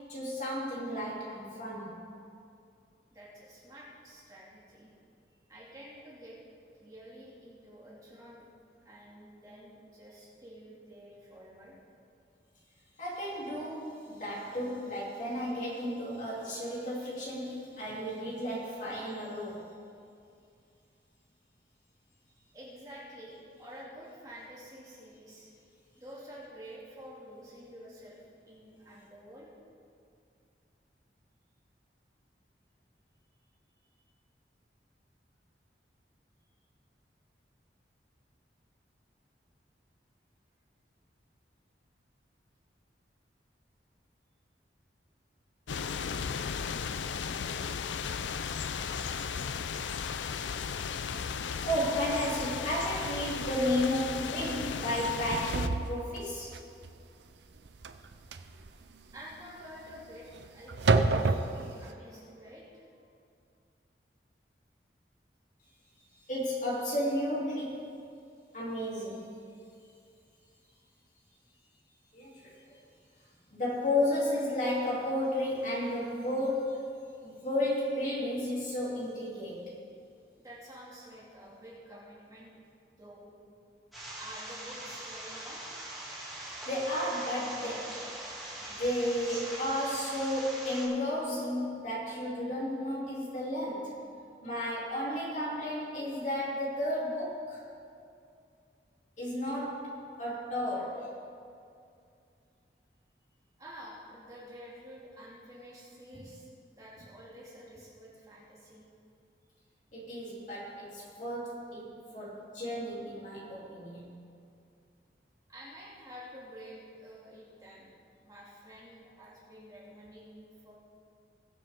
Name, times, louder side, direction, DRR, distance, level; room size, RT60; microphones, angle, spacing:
voice 1, 0.1-2.0 13.0-19.6 51.6-56.5 66.1-67.9 68.5-69.3 72.1-72.8 73.5-76.9 77.2-79.7 86.6-88.0 88.6-94.0 94.4-97.6 99.2-101.1 109.9-114.1, left 1 dB, 40° left, -6 dB, 3.1 m, -33 dB
voice 2, 3.1-4.9 5.3-6.4 6.7-8.5 8.8-11.8 22.5-25.5 26.0-29.5 59.1-63.1 80.3-82.6 83.0-83.3 84.2-85.6 103.6-108.9 115.5-117.9 118.2-120.7, equal, 20° right, -7 dB, 2.4 m, -49 dB
sound 1, 45.7-55.7, left 6 dB, 90° left, 0.5 m, -35 dB
sound 2, 52.3-52.4 52.9-53.0 53.4-53.6 54.0-54.3 54.7-61.9, right 3 dB, 75° right, 0.6 m, -31 dB
sound 3, 83.9-90.9, right 1 dB, ahead, 2.6 m, -42 dB
21.0 x 7.6 x 3.7 m, 2.5 s
head